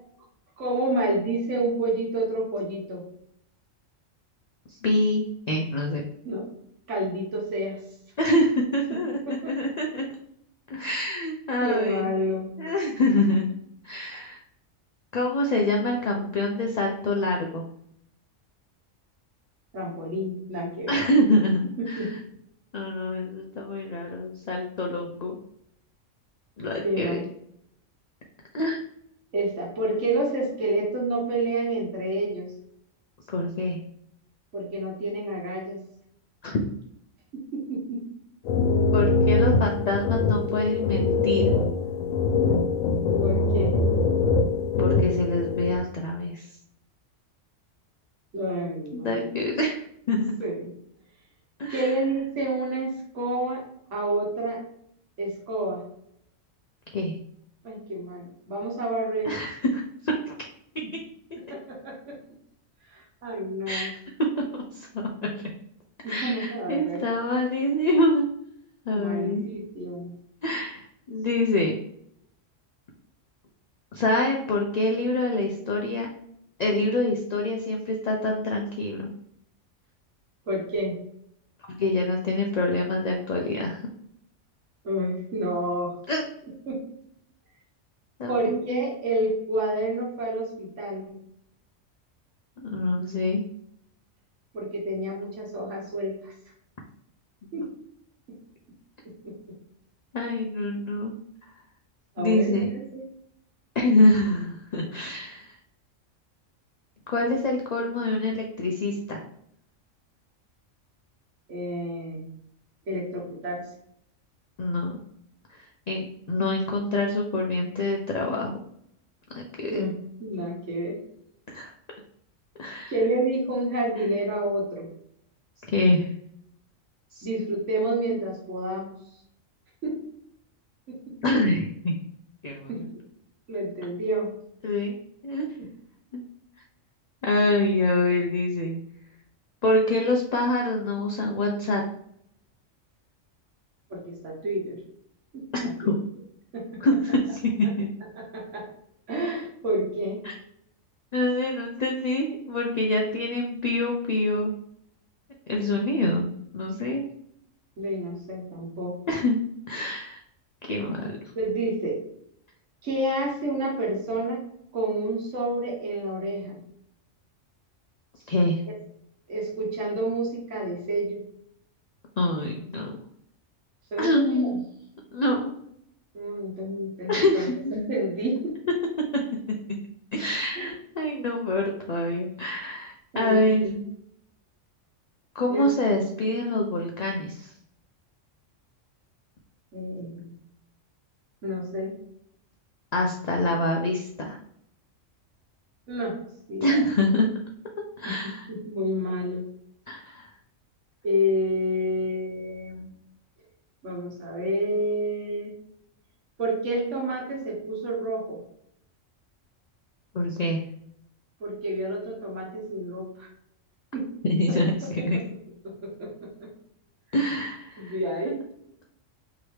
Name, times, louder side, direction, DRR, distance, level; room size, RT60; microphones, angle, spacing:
voice 1, 0.6-3.0 6.2-6.5 6.9-7.8 9.1-9.5 11.6-12.5 19.7-21.0 21.8-22.2 26.8-27.2 29.3-32.5 34.5-35.8 37.3-38.0 43.2-43.8 48.3-49.2 50.4-50.7 51.7-53.6 53.9-54.6 55.2-55.8 57.6-59.3 61.5-62.2 62.9-63.9 66.0-67.1 68.9-70.1 80.5-80.9 84.8-86.0 86.7-86.8 88.3-91.2 94.5-96.3 97.5-97.7 99.2-99.5 102.2-103.0 111.5-112.3 112.9-113.6 119.7-119.9 120.2-121.0 122.9-124.9 127.2-129.0 129.8-130.0 130.9-131.0 132.7-132.8 133.5-134.3 135.6-135.7 143.9-144.8 145.3-145.9 146.5-146.8 148.1-148.7 149.1-150.2 157.8-159.0 161.4-162.0 162.8-164.4 164.7-166.6 168.7-168.8 169.3-171.2 173.9-174.6 176.1-178.6 180.6-180.7 183.1-183.7 185.5-185.7 189.7-190.4 191.4-191.9 195.9-196.2 196.5-196.9 198.0-199.5 201.0-202.9 203.8-205.5 206.4-208.4 211.4-213.3 213.9-214.1 215.6-216.5 217.8-218.4, right 1 dB, 65° right, -1 dB, 1.5 m, -29 dB
voice 2, 4.7-6.0 8.2-10.1 10.7-12.1 12.6-13.5 13.8-14.4 15.1-17.6 20.9-21.6 21.9-22.2 22.7-25.4 26.6-27.2 28.5-28.8 33.3-33.8 36.4-36.6 38.9-41.6 44.8-46.5 48.9-50.3 51.6-52.0 56.9-57.1 59.2-60.3 63.7-63.9 64.7-65.3 66.1-68.2 68.9-69.5 70.4-71.7 73.9-76.1 76.6-79.1 81.7-83.9 86.1-86.2 88.2-88.9 92.7-93.4 100.1-101.1 102.2-102.7 103.8-105.5 107.1-109.2 114.6-115.0 115.5-118.6 119.3-119.7 121.5-121.7 122.6-122.9 125.7-126.1 127.1-127.3 131.2-131.9 132.4-132.9 134.6-134.9 135.2-135.5 136.1-136.2 137.2-138.8 139.6-141.8 145.5-145.9 146.8-147.4 147.8-147.9 150.2-150.3 151.1-154.6 155.5-157.0 159.1-159.4 159.7-160.2 160.7-161.2 168.3-168.6 172.2-172.9 174.0-174.6 175.1-175.5 177.1-177.7 179.7-179.8 180.1-183.9 185.3-187.5 192.9-194.4 196.6-197.3 198.0-198.5 199.9-200.3 210.1-210.6 214.2-215.2 217.1-218.0, left 1 dB, 60° left, 1 dB, 0.4 m, -25 dB
sound 1, 38.5-45.8, left 3 dB, 85° left, 1.0 m, -23 dB
4.7 x 3.0 x 3.2 m, 0.71 s
omnidirectional pair, 1.3 m